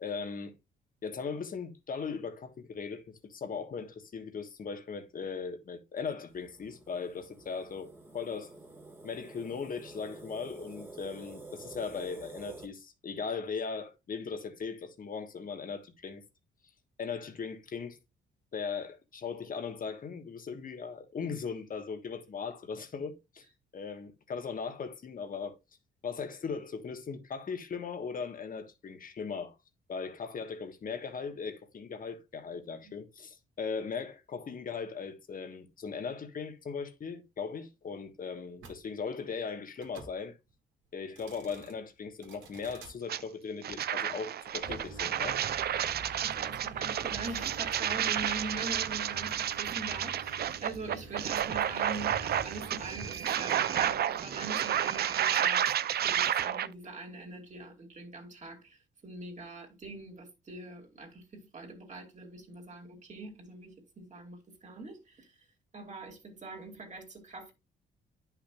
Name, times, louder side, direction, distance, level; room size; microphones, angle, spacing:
voice 1, 0.0-0.5 1.0-8.5 9.0-16.2 17.0-18.0 18.5-23.4 23.7-25.6 26.0-29.6 29.9-40.4 40.9-45.4, left 5 dB, 45° left, 1.4 m, -38 dB
sound 1, 6.3-12.7, right 3 dB, 10° right, 1.6 m, -49 dB
sound 2, 38.6-38.8 39.8-40.1 41.0-41.7 42.2-42.9 44.5-55.6, right 4 dB, 75° right, 2.4 m, -46 dB
sound 3, 43.1-43.2 43.6-56.7, right 10 dB, 55° right, 0.5 m, -31 dB
voice 2, 46.2-55.7 56.0-65.3 65.7-67.5, right 2 dB, 35° right, 2.5 m, -43 dB
10.0 x 5.9 x 2.4 m
cardioid pair, 90°, 20 cm